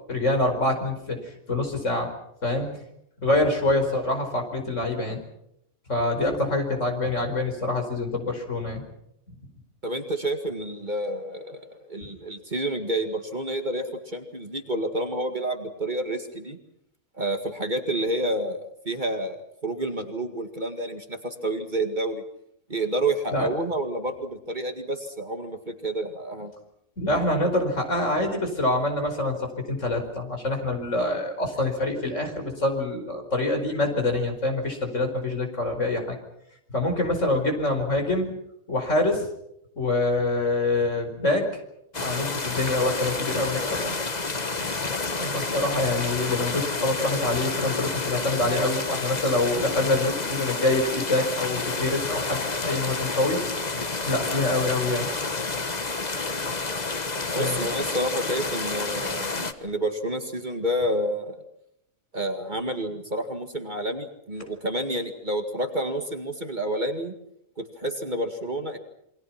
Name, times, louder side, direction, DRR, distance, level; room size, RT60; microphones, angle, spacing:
voice 1, 0.1-2.1 2.4-2.7 3.2-5.2 5.9-8.8 23.3-23.5 27.0-36.2 36.7-38.3 38.7-39.3 39.8-41.5 42.0-43.9 44.6-44.7 45.2-53.4 54.1-55.1 57.3-57.8, left 2 dB, 60° left, 4 dB, 5.3 m, -25 dB
voice 2, 9.8-16.6 17.2-22.2 22.7-26.5 57.4-61.4 62.1-67.1 67.6-68.8, right 1 dB, 35° right, 6 dB, 2.2 m, -29 dB
White Water, 41.9-59.5, left 3 dB, 30° left, 1.4 m, -29 dB
28.0 x 24.0 x 6.0 m, 0.76 s
omnidirectional pair, 1.4 m